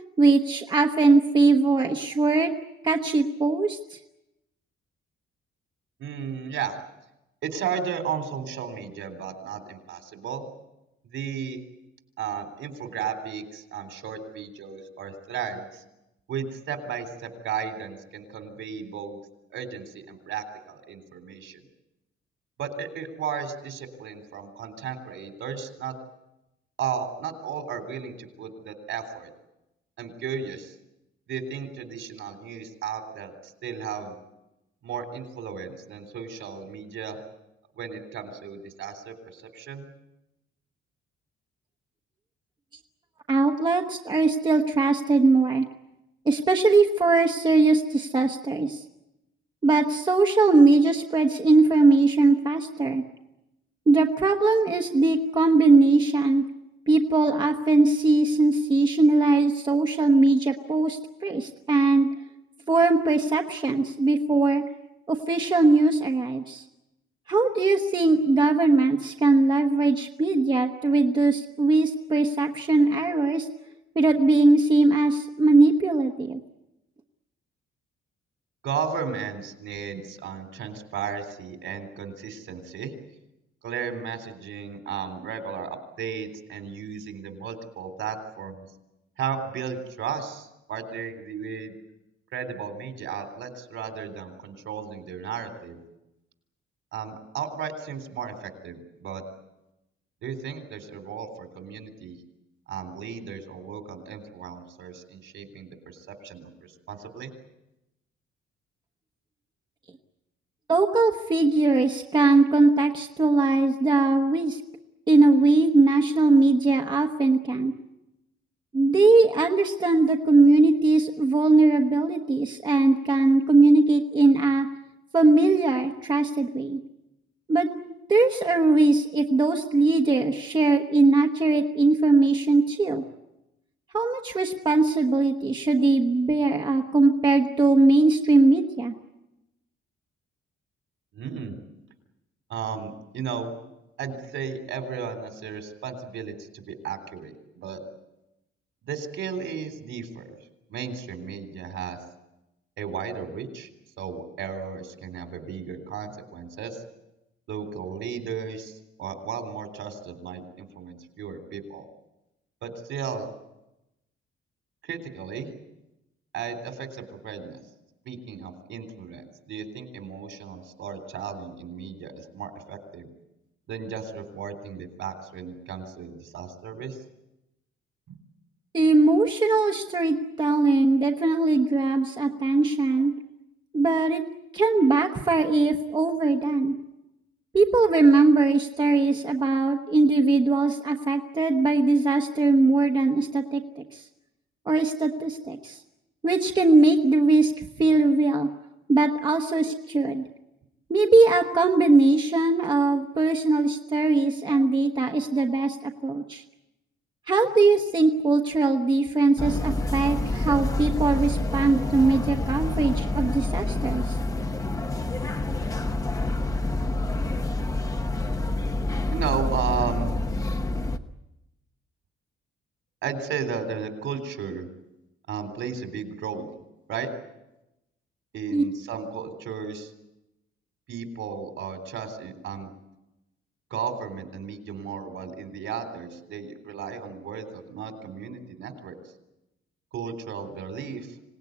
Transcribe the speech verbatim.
which often favor short, catchy posts. Mm, yeah, it's harder on social media, but not impossible. The um, infographics, um, short videos, or threads with step-by-step guidance can convey both urgency and practical information. But it requires discipline from content creators. Not uh, not all are willing to put that effort. I'm curious. Do you think traditional news outlets still have more influence than social media when it comes to disaster perception? Outlets are still trusted more, especially for serious disasters. But social media spreads information faster. The problem is the combination. People often see sensationalized social media posts first and form perceptions before official news arrives. How do you think governments can leverage media to reduce risk perception errors without being seen as manipulative? Governments needs um, transparency and consistency, clear messaging, um, regular updates, and using the multiple platforms help build trust, particularly with credible media outlets rather than controlling their narrative. Um, outright seems more effective, but do you think there's a role for community um, leaders or local influencers in shaping the perception of responsibly? Local figures can contextualize the risk in a way national media often can. They understand the community's vulnerabilities and can communicate in a familiar, trusted way. But there's a risk if those leaders share inaccurate information too. How much responsibility should they bear uh, compared to mainstream media? Mm. Um, you know, I'd say everyone has a responsibility to be accurate, but the scale is differs. Mainstream media has a wider reach, so errors can have a bigger consequences. Local leaders, or while more trusted, might influence fewer people. But still, critically, it affects the preparedness. Speaking of influence, do you think emotional storytelling in media is more effective than just reporting the facts when it comes to disaster risk? Emotional storytelling definitely grabs attention, but it can backfire if overdone. People remember stories about individuals affected by disaster more than statistics or statistics, which can make the risk feel real but also skewed. Maybe a combination of personal stories and data is the best approach. How do you think cultural differences affect how people respond to media coverage of disasters? You know, um, I'd say that the culture um, plays a big role, right? In some cultures, people uh, trust in um, government and media more, while in the others, they rely on word of mouth community networks. Cultural belief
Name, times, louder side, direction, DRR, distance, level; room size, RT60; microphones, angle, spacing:
voice 1, 0.2-2.6 2.8-4.0 43.3-45.7 46.3-48.8 49.6-53.0 53.9-56.4 56.9-62.1 62.7-64.6 65.1-66.6 67.3-73.5 73.9-76.4 110.7-114.6 115.1-117.7 118.7-124.7 125.1-126.8 127.5-133.0 133.9-138.9 178.7-183.1 183.7-184.2 184.5-186.7 187.5-194.0 194.7-195.8 196.2-198.5 198.9-200.2 200.9-206.4 207.3-214.2 228.5-228.6, right 3 dB, 20° right, 3 dB, 1.1 m, -20 dB
voice 2, 6.0-6.8 7.4-10.4 11.1-11.6 12.2-15.8 16.3-19.2 19.5-21.6 22.6-25.9 26.8-29.3 30.0-30.7 31.3-34.2 34.8-37.2 37.8-39.9 78.6-82.9 83.6-88.6 89.2-91.7 92.3-95.8 96.9-99.2 100.2-102.2 102.7-107.3 141.1-141.5 142.5-143.5 144.0-147.8 148.8-150.3 150.7-152.0 152.8-153.7 154.0-156.8 157.5-161.8 162.6-163.3 164.8-165.5 166.3-167.6 168.0-173.1 173.7-177.0 211.8-211.9 212.7-212.8 219.1-220.2 223.0-224.7 225.3-226.5 226.9-227.1 228.3-229.9 230.9-232.7 233.7-238.9 239.9-241.2, right 7 dB, 70° right, 7 dB, 3.8 m, -34 dB
sound 1, 209.4-221.0, left 2 dB, 15° left, 0.9 m, -27 dB
26.0 x 19.0 x 9.4 m, 0.92 s
cardioid pair, 180°, 21 cm